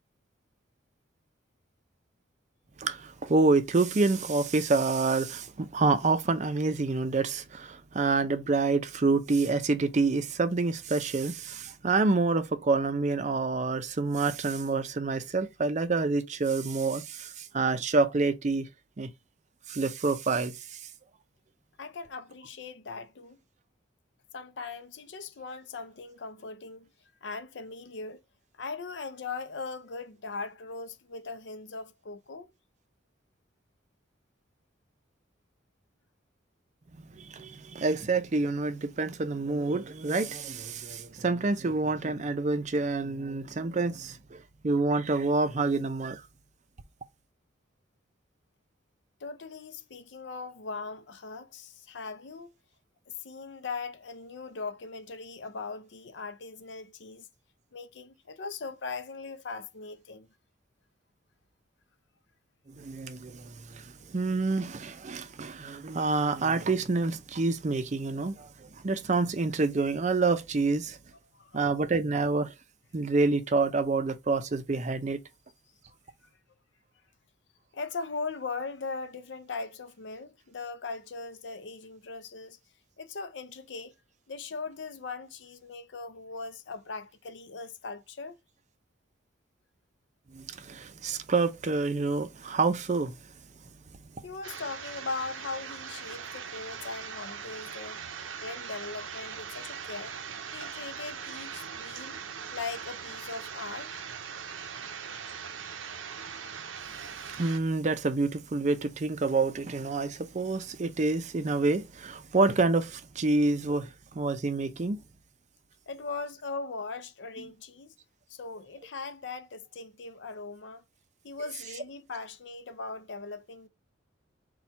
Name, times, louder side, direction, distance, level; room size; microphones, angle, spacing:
voice 1, 2.8-18.7 19.0-19.1 19.7-20.8 37.1-46.2 62.8-71.0 71.5-72.5 72.9-75.2 90.3-93.1 107.4-115.0, right 3 dB, 35° right, 0.5 m, -27 dB
voice 2, 21.8-23.4 24.3-26.9 27.2-28.2 28.6-32.5 49.2-52.5 53.2-57.3 57.7-60.3 71.3-71.6 77.7-82.6 83.0-83.9 84.3-88.4 94.2-98.0 98.4-100.2 100.5-102.2 102.5-104.0 106.3-106.5 115.9-117.9 118.3-120.8 121.2-123.7, left 4 dB, 65° left, 0.5 m, -39 dB
sound 1, 94.4-107.6, right 7 dB, 80° right, 0.6 m, -40 dB
4.2 x 2.3 x 4.3 m
head